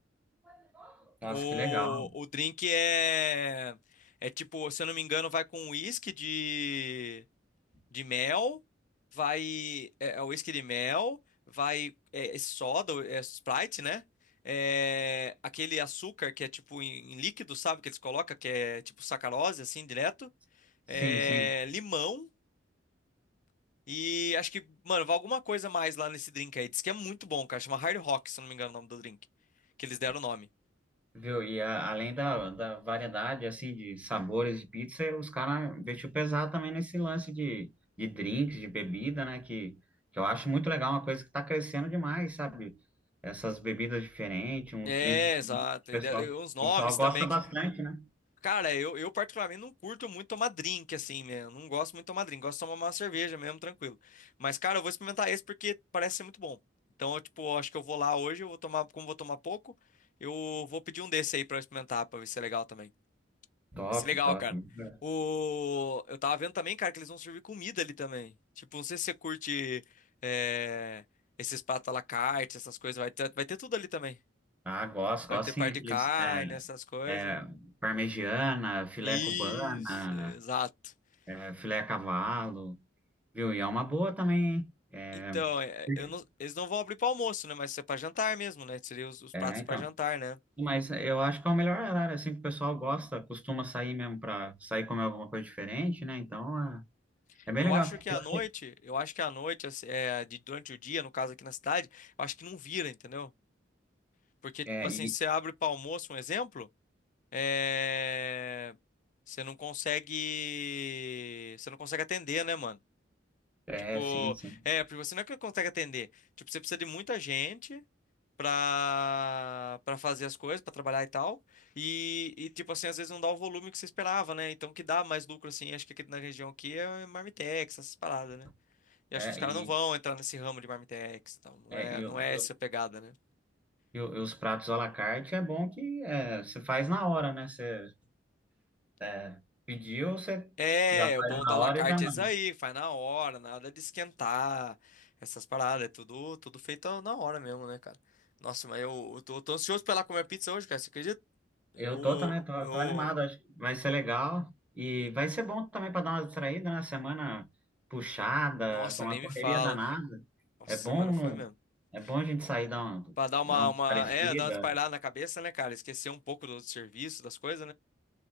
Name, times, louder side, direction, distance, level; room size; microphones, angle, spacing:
voice 1, 0.5-2.1 20.9-21.5 31.1-37.7 38.0-39.7 40.1-42.8 43.2-45.3 45.9-46.3 46.6-48.1 63.7-65.0 74.6-76.6 77.1-80.4 81.3-82.8 83.3-85.4 85.9-86.1 89.3-89.9 90.6-96.8 97.5-98.4 104.7-105.1 113.7-114.5 129.2-129.7 131.7-132.5 133.9-137.9 139.0-139.4 139.7-140.5 140.9-142.3 151.8-157.5 157.9-160.2 160.7-161.5 161.9-163.1 163.5-164.7, right 1 dB, 10° right, 0.7 m, -34 dB
voice 2, 1.2-3.8 4.2-7.2 7.9-8.6 9.1-11.2 11.5-14.0 14.4-20.3 20.9-22.3 23.9-29.2 29.8-30.5 44.8-47.3 48.4-56.6 57.0-59.7 60.2-62.9 64.0-64.5 65.0-69.8 70.2-71.0 71.4-74.2 75.3-77.3 79.0-80.9 85.1-90.4 97.6-103.3 104.5-106.7 107.3-108.8 109.3-112.8 113.9-116.1 116.5-117.8 118.4-121.4 121.8-128.5 129.1-133.1 140.6-146.4 146.7-147.9 148.4-151.1 151.7-152.3 152.6-153.1 158.7-159.8 160.7-161.5 163.2-167.7, left 6 dB, 45° left, 0.4 m, -34 dB
3.6 x 2.1 x 2.4 m
head